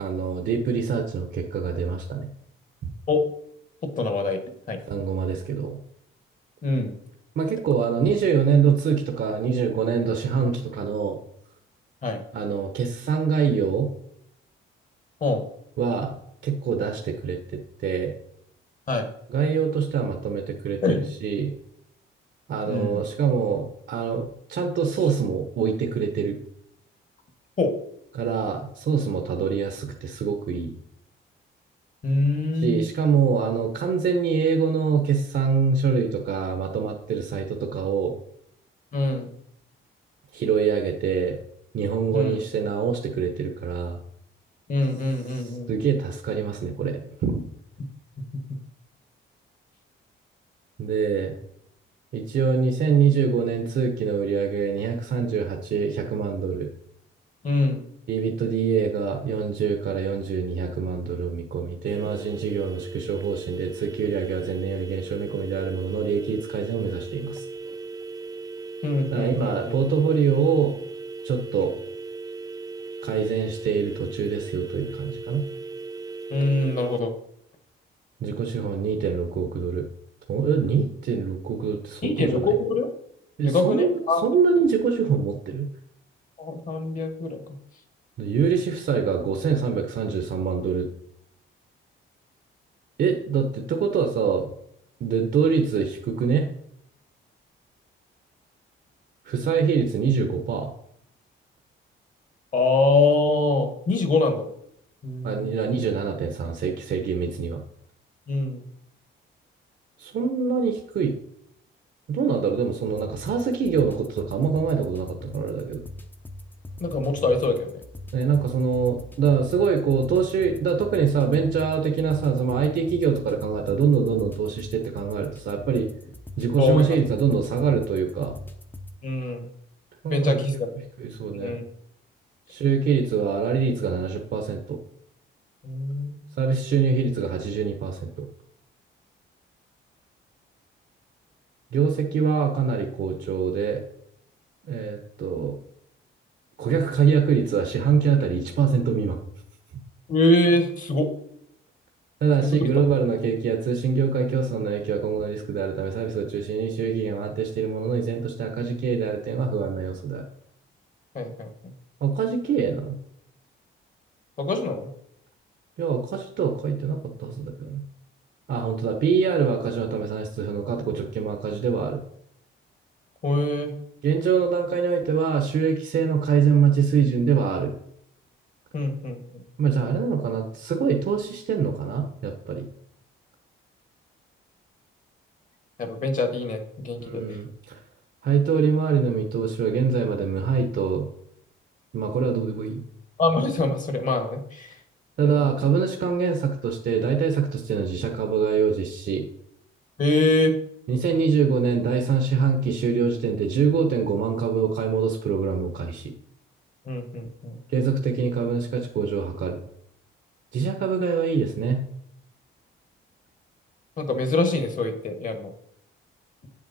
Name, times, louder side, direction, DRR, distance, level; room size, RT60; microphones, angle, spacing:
voice 1, 0.0-2.3 2.8-2.9 4.9-5.8 7.3-11.2 12.3-13.9 15.8-16.1 16.4-18.1 19.3-21.5 22.5-26.4 28.1-30.8 32.5-38.1 40.3-41.4 41.7-44.0 45.3-47.4 50.8-51.4 52.1-56.7 58.1-67.4 69.1-70.7 71.2-71.7 73.0-75.5 78.2-79.9 80.3-82.5 83.4-85.7 88.2-90.9 93.0-94.5 95.0-96.5 99.2-100.7 105.2-107.6 110.0-111.2 112.1-115.8 118.1-125.9 126.4-128.3 130.0-130.6 131.0-131.6 132.5-134.8 136.4-138.3 141.7-143.8 144.6-145.5 146.6-149.2 152.2-160.2 162.0-163.0 165.8-167.8 168.5-172.0 174.0-177.7 179.6-182.7 187.0-187.8 188.2-191.1 191.9-192.8 195.2-199.3 200.9-206.1 207.7-209.6 210.5-211.8, right 6 dB, 55° right, 3 dB, 1.1 m, -24 dB
voice 2, 3.8-4.4 4.7-4.8 6.6-6.9 12.0-12.2 15.2-15.4 18.9-19.1 20.8-21.0 22.6-23.0 27.6-27.7 32.0-32.9 38.9-39.3 42.1-42.4 44.7-45.7 57.4-57.8 68.8-69.7 76.3-77.1 82.0-82.9 83.4-84.2 86.4-87.4 102.5-104.5 105.0-105.5 108.3-108.6 116.8-117.8 126.6-127.0 129.0-129.5 130.1-130.7 131.3-131.6 135.6-136.2 150.1-151.1 152.4-152.7 161.1-161.7 164.4-164.9 173.2-173.7 178.7-179.4 185.8-187.4 193.2-194.8 195.2-195.5 200.0-200.6 206.9-207.6 214.0-215.5, left 2 dB, 40° left, 7 dB, 1.6 m, -24 dB
sound 1, 61.9-77.0, right 3 dB, 20° right, 0.4 m, -37 dB
sound 2, 112.9-129.0, left 1 dB, 10° left, 0.8 m, -42 dB
8.9 x 7.6 x 4.2 m, 0.71 s
cardioid pair, 130°, 21 cm